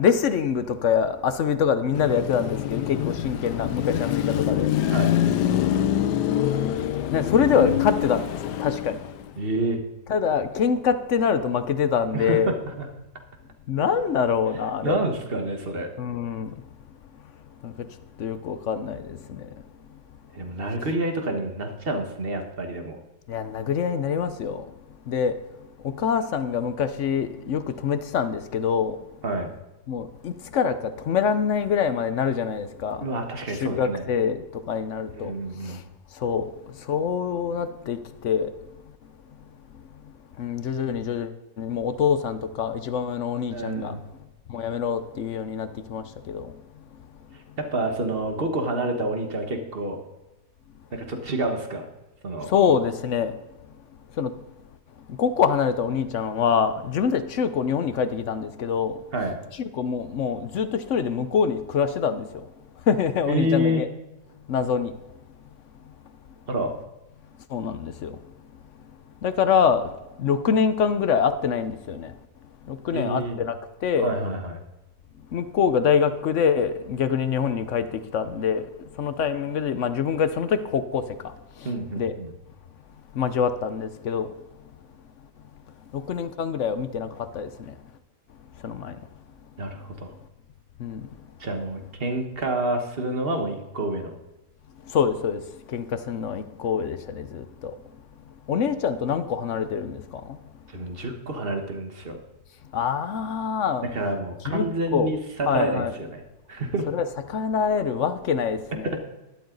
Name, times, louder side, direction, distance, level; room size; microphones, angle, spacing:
voice 1, 0.0-4.7 5.0-5.2 7.0-9.0 10.1-12.5 13.7-15.0 16.0-16.5 17.6-17.9 18.2-19.5 23.3-24.7 25.1-25.4 25.8-29.0 29.9-33.0 33.5-35.4 35.6-35.8 36.1-38.5 40.4-43.9 44.5-46.5 52.4-53.4 54.1-54.3 55.1-59.0 59.5-62.5 62.9-63.9 64.5-65.0 67.5-68.2 69.2-69.9 70.2-72.2 72.6-74.1 75.3-82.1 83.1-84.3 85.9-87.8 88.6-89.0 90.8-91.1 94.8-95.4 95.7-97.8 98.5-100.4 102.7-103.8 104.4-104.6 104.9-105.1 105.5-105.9 106.9-108.9, left 7 dB, 60° left, 0.8 m, -25 dB
Car passing by / Traffic noise roadway noise / Engine, 1.9-9.3, left 11 dB, 85° left, 1.3 m, -25 dB
voice 2, 9.4-9.8 12.1-12.9 14.8-15.9 20.3-23.0 29.2-29.5 33.0-34.1 35.2-35.8 43.5-44.0 47.6-50.0 50.9-51.9 52.2-52.5 59.1-59.4 63.3-63.8 66.5-66.7 72.9-73.4 74.0-74.6 81.6-82.3 89.6-90.1 91.4-94.1 100.7-102.2 103.9-106.2 106.5-106.9 108.8-109.0, right 1 dB, 35° right, 1.5 m, -28 dB
12.0 x 11.5 x 3.9 m
omnidirectional pair, 1.8 m